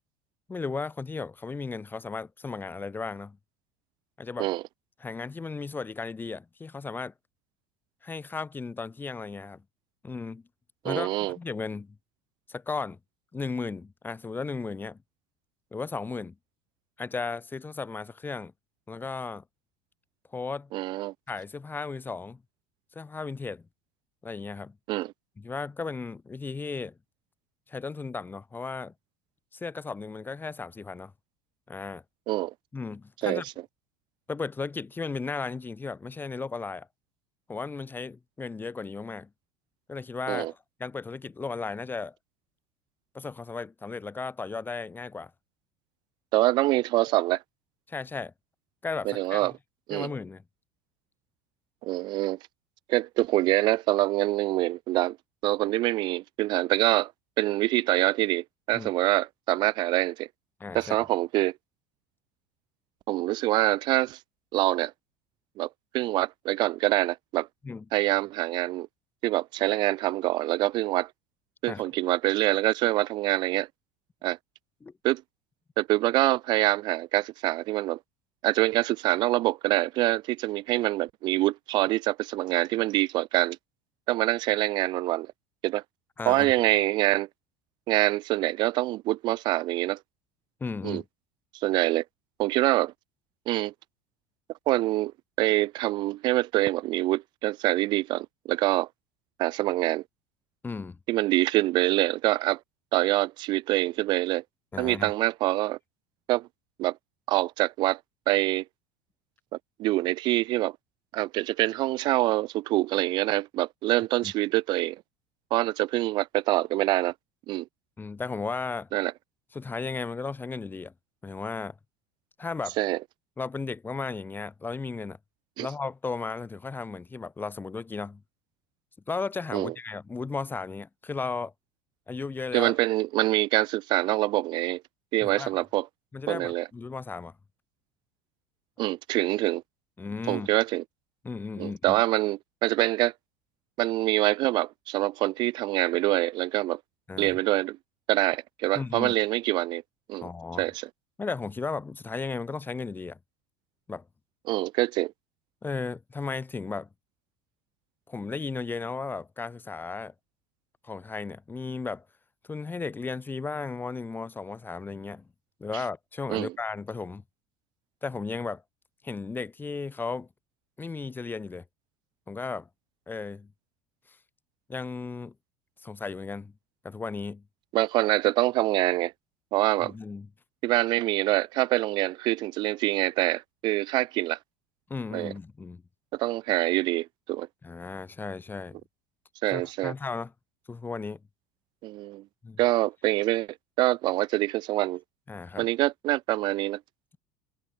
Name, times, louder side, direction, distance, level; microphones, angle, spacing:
voice 1, 0.5-3.4 4.2-4.5 5.0-7.1 8.0-9.6 10.0-10.4 10.8-11.1 11.3-12.0 12.5-13.0 13.3-15.0 15.7-16.3 17.0-18.5 18.9-19.4 20.3-20.7 21.3-22.4 23.0-23.6 24.2-24.7 25.4-26.9 27.7-28.9 29.5-31.1 31.7-32.0 32.7-33.4 34.3-36.9 37.5-39.3 39.9-42.1 43.1-45.3 47.9-48.3 48.8-49.5 49.9-50.4 58.7-58.9 60.6-61.0 67.6-67.8 71.7-71.8 74.8-74.9 86.2-86.5 90.6-91.0 100.6-101.0 104.7-105.1 114.2-114.3 118.0-118.9 119.5-120.9 121.2-121.8 122.4-122.8 123.4-125.2 125.6-128.2 129.1-131.5 132.1-132.8 135.2-135.5 136.1-137.3 140.0-140.5 141.2-142.0 147.1-147.4 148.7-149.1 150.2-150.6 151.2-153.2 153.9-154.0 155.6-156.9 158.1-160.1 160.8-162.1 162.5-165.3 165.6-167.2 168.0-168.6 169.0-170.3 170.8-171.6 172.3-172.7 173.1-173.5 174.7-175.3 175.8-176.5 176.8-177.4 179.8-180.3 184.9-185.8 187.6-188.8 189.5-190.3 190.7-191.2 192.4-192.6 195.3-195.7, left 4 dB, 20° left, 5.6 m, -35 dB
voice 2, 10.8-11.4 20.7-21.1 24.9-25.1 32.3-32.5 33.2-33.4 40.3-40.5 46.3-47.4 49.0-49.5 49.9-50.1 51.8-52.4 52.9-55.2 55.4-57.1 57.4-60.3 60.7-61.5 63.1-64.2 64.5-64.9 65.6-65.7 65.9-67.5 67.9-68.9 69.2-71.1 71.6-73.7 74.2-74.4 75.0-75.2 75.8-78.0 78.4-83.6 84.1-85.3 85.6-85.8 86.3-87.3 87.9-90.0 90.8-91.0 91.6-92.0 92.4-92.9 93.5-93.7 94.7-95.1 95.4-98.9 99.4-100.0 101.1-102.6 102.9-104.4 104.8-105.8 106.3-106.5 106.8-107.0 107.3-108.0 108.3-108.6 109.8-110.8 111.1-115.0 115.5-117.1 117.5-117.7 118.9-119.1 122.8-123.0 125.6-125.7 129.5-129.7 132.5-134.8 135.1-135.9 136.3-136.7 138.8-139.6 140.3-140.8 141.6-143.1 143.8-146.8 147.2-147.8 148.1-149.8 150.1-150.3 150.6-150.9 154.5-155.1 165.7-165.8 166.3-166.5 177.7-179.1 179.5-179.9 180.6-184.4 185.1-185.3 186.1-187.5 189.4-189.9 191.8-192.2 192.6-193.5 193.8-195.0 195.6-196.8, right 17 dB, 55° right, 0.6 m, -25 dB
hypercardioid pair, 80°, 10 cm